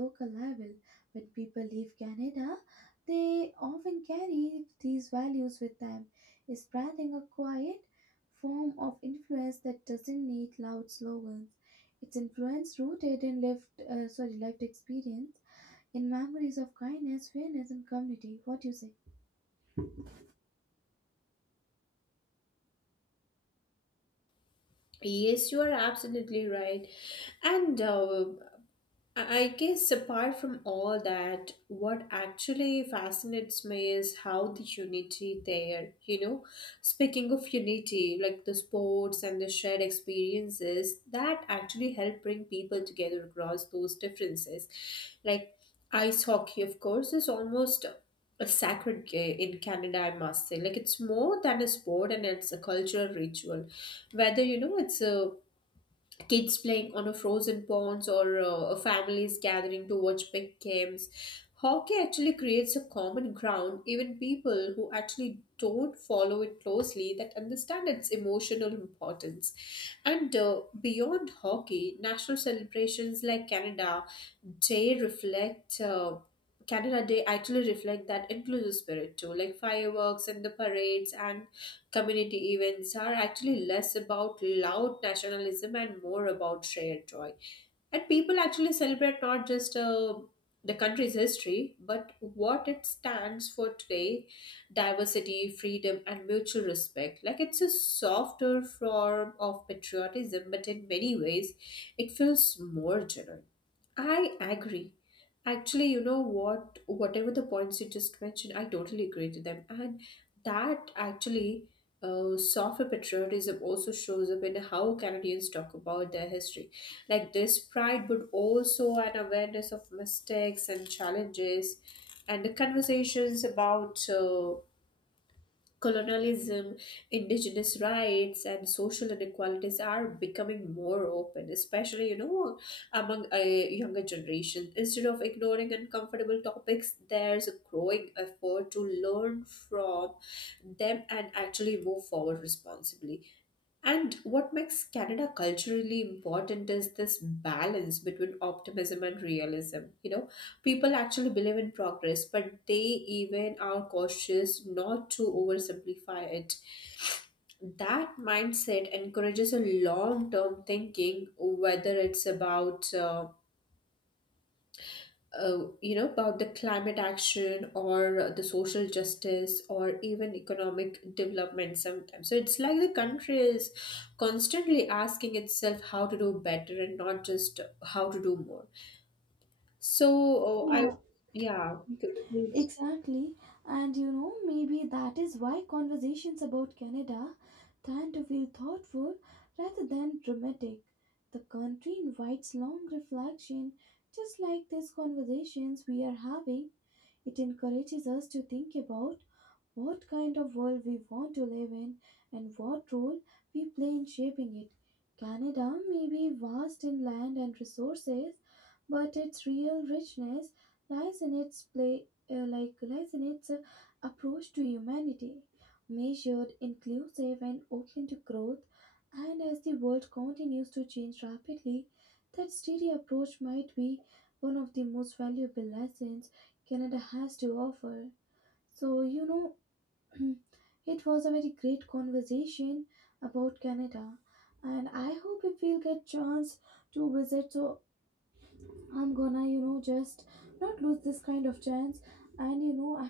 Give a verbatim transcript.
local level. When people leave Canada, they often carry these values with them, spreading a quiet form of influence that doesn't need loud slogans. It's influence rooted in lived, uh, sorry, lived experience, in memories of kindness, fairness, and community. What do you say? Yes, you are absolutely right. And uh, I I guess apart from all that, what actually fascinates me is how the unity there, you know, speaking of unity, like the sports and the shared experiences, that actually help bring people together across those differences. Like ice hockey, of course, is almost a sacred game in Canada, I must say. Like it's more than a sport and it's a cultural ritual. Whether, you know, it's a kids playing on a frozen ponds or uh, families gathering to watch big games. Hockey actually creates a common ground, even people who actually don't follow it closely that understand its emotional importance. And uh, beyond hockey, national celebrations like Canada Day reflect. Uh, Canada Day actually reflect that inclusive spirit too. Like fireworks and the parades and community events are actually less about loud nationalism and more about shared joy. And people actually celebrate not just uh, the country's history, but what it stands for today: diversity, freedom, and mutual respect. Like it's a softer form of patriotism, but in many ways, it feels more genuine. I agree. Actually, you know what? Whatever the points you just mentioned, I totally agree to them. And that actually, uh, softer patriotism also shows up in how Canadians talk about their history. Like this pride, but also an awareness of mistakes and challenges, and the conversations about uh, colonialism, indigenous rights, and social inequalities are becoming more open, especially you know among a younger generation. Instead of ignoring uncomfortable topics, there's a growing effort to learn from them and actually move forward responsibly. And what makes Canada culturally important is this balance between optimism and realism. You know, people actually believe in progress, but they even are cautious not to oversimplify it. That mindset encourages a long term thinking, whether it's about uh, uh, you know about the climate action or the social justice or even economic development sometimes. So it's like the country is constantly asking itself how to do better and not just how to do more. So uh, I Yeah, yeah, could you please. exactly. And you know, maybe that is why conversations about Canada tend to feel thoughtful rather than dramatic. The country invites long reflection, just like these conversations we are having. It encourages us to think about what kind of world we want to live in and what role we play in shaping it. Canada may be vast in land and resources, but its real richness lies in its play, uh, like lies in its uh, approach to humanity, measured, inclusive, and open to growth. And as the world continues to change rapidly, that steady approach might be one of the most valuable lessons Canada has to offer. So, you know, it was a very great conversation about Canada, and I hope if we'll get chance to visit, so I'm gonna, you know, just not lose this kind of chance, and you know,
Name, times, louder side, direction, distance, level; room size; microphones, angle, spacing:
voice 1, 0.0-7.8 8.4-11.8 12.1-18.9 19.8-20.3 180.6-181.0 181.9-190.8 191.3-196.7 197.0-199.1 199.4-204.6 205.2-212.0 212.3-228.1 228.8-229.5 230.1-230.4 230.9-237.7 238.4-243.0, right 2 dB, 50° right, 0.8 m, -36 dB
voice 2, 25.0-28.5 29.2-45.5 45.9-48.0 48.4-55.4 56.2-76.2 76.7-87.6 87.9-90.3 90.6-103.4 104.0-104.9 105.5-110.2 110.4-111.7 112.0-124.6 125.8-143.2 143.8-157.3 157.6-163.3 164.8-179.0 179.8-180.9 181.3-182.5, left 3 dB, 25° left, 0.4 m, -32 dB
4.0 x 3.1 x 2.5 m
head